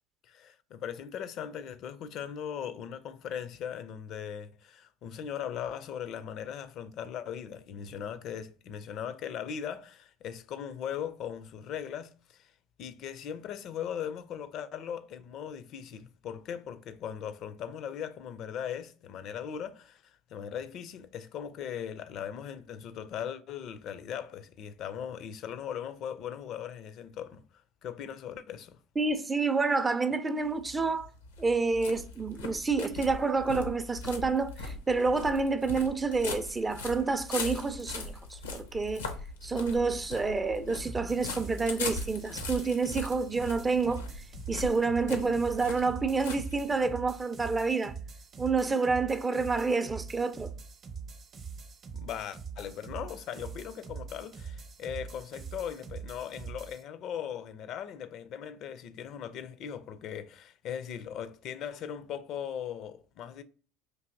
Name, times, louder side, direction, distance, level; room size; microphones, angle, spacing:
voice 1, 0.2-12.5 12.8-27.4 27.8-28.8 51.9-63.4, left 8 dB, 55° left, 0.4 m, -39 dB
voice 2, 29.0-31.1 31.4-39.1 39.4-44.0 44.5-47.9 48.4-50.5, right 4 dB, 20° right, 0.4 m, -28 dB
sound 1, 30.5-47.0, left 4 dB, 85° left, 0.7 m, -40 dB
sound 2, 40.8-56.8, right 5 dB, 40° right, 0.7 m, -43 dB
4.6 x 2.8 x 2.6 m
hypercardioid pair, 75°, 0 cm